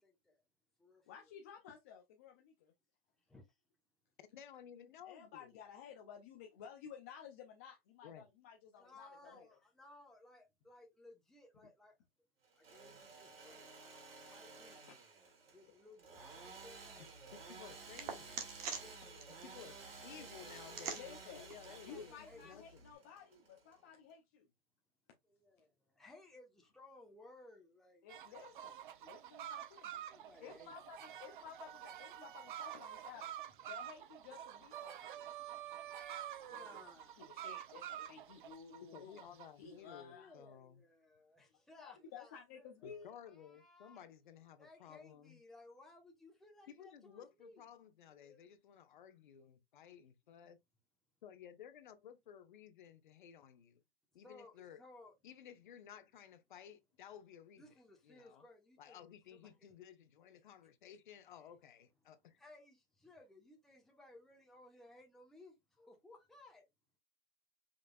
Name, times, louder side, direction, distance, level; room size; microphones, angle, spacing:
voice 1, 0.0-0.4 0.8-1.3 3.3-3.6 8.8-12.0 12.5-14.8 15.5-17.1 17.3-17.7 18.0-18.2 18.6-19.5 20.1-21.1 21.7-22.7 25.2-28.1 29.9-30.9 35.4-37.4 40.1-44.1 44.6-47.6 48.1-48.5 54.2-55.1 57.6-59.0 59.3-59.7 62.0-66.6, left 2 dB, ahead, 0.9 m, -61 dB
voice 2, 1.1-2.7 5.0-9.5 14.8-15.0 20.9-21.5 21.8-24.5 28.0-30.0 30.4-33.3 33.6-35.3 36.4-36.7 37.2-39.2 39.6-40.3 41.8-43.1, left 7 dB, 15° left, 0.3 m, -54 dB
voice 3, 4.2-5.6 8.0-8.3 17.3-18.4 19.4-22.1 22.4-22.9 38.8-40.8 42.8-45.4 46.7-50.6 51.2-53.8 54.1-54.8 55.2-57.6 58.1-58.4 58.8-62.4, left 9 dB, 55° left, 0.9 m, -56 dB
Engine / Sawing, 12.4-24.1, right 4 dB, 75° right, 2.5 m, -55 dB
sound 1, 16.1-22.9, right 6 dB, 40° right, 1.3 m, -49 dB
sound 2, 28.1-39.5, right 11 dB, 60° right, 0.6 m, -48 dB
5.2 x 3.3 x 2.3 m
hypercardioid pair, 155°, 29 cm